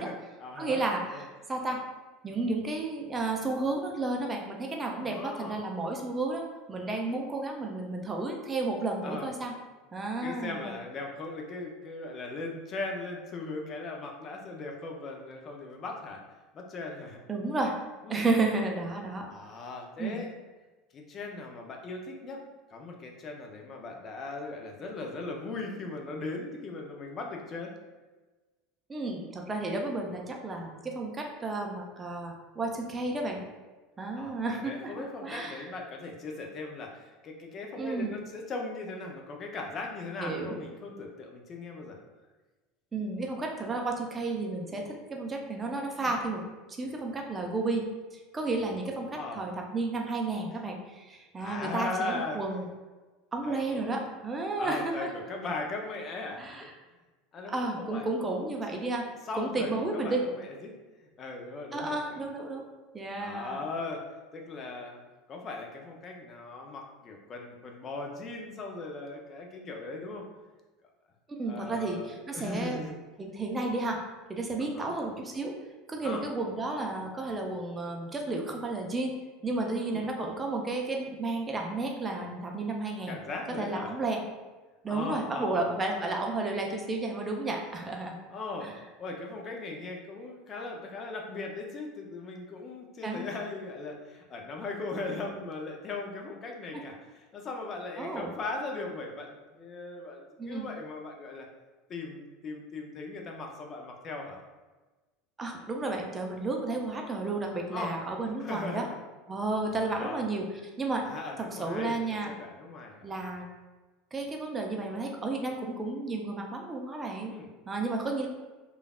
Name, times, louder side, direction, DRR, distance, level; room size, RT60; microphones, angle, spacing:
voice 1, 0.0-0.8 1.1-1.2 5.0-5.6 9.0-9.3 10.2-16.2 16.5-17.2 18.0-18.3 19.3-20.3 20.9-22.4 22.7-27.7 34.2-42.0 46.0-46.2 49.1-49.4 50.5-50.6 51.4-52.4 53.4-54.0 54.6-56.7 57.3-58.5 59.3-60.7 61.2-62.0 63.2-64.1 64.3-70.3 70.8-70.9 71.5-73.0 74.6-74.9 76.0-76.2 79.8-80.1 83.1-83.9 84.9-85.7 88.3-88.7 89.0-101.5 101.9-104.4 107.7-108.0 108.2-109.0 109.7-110.2 111.0-112.0 112.3-113.1 117.3-117.5, left 3 dB, 40° left, 1 dB, 0.5 m, -39 dB
voice 2, 0.6-1.8 2.2-9.5 9.9-10.8 17.3-17.7 18.1-19.3 20.0-20.2 28.9-33.4 34.0-34.9 35.2-35.6 37.8-38.2 40.2-40.6 42.9-46.4 46.7-47.8 48.1-52.7 53.3-55.1 56.4-56.7 57.5-59.1 59.3-60.2 61.7-62.7 62.9-63.6 71.3-72.8 73.2-74.0 74.3-75.5 75.9-79.1 79.4-83.2 83.6-84.2 84.8-88.2 88.6-88.7 93.0-93.3 96.7-96.8 98.0-98.3 100.4-100.7 105.4-108.9 109.3-110.4 110.8-111.1 111.6-112.3 113.0-113.4 114.1-117.3 117.7-118.3, right 2 dB, 25° right, 1 dB, 0.5 m, -32 dB
3.2 x 2.3 x 2.3 m, 1.2 s
hypercardioid pair, 80°, 0 cm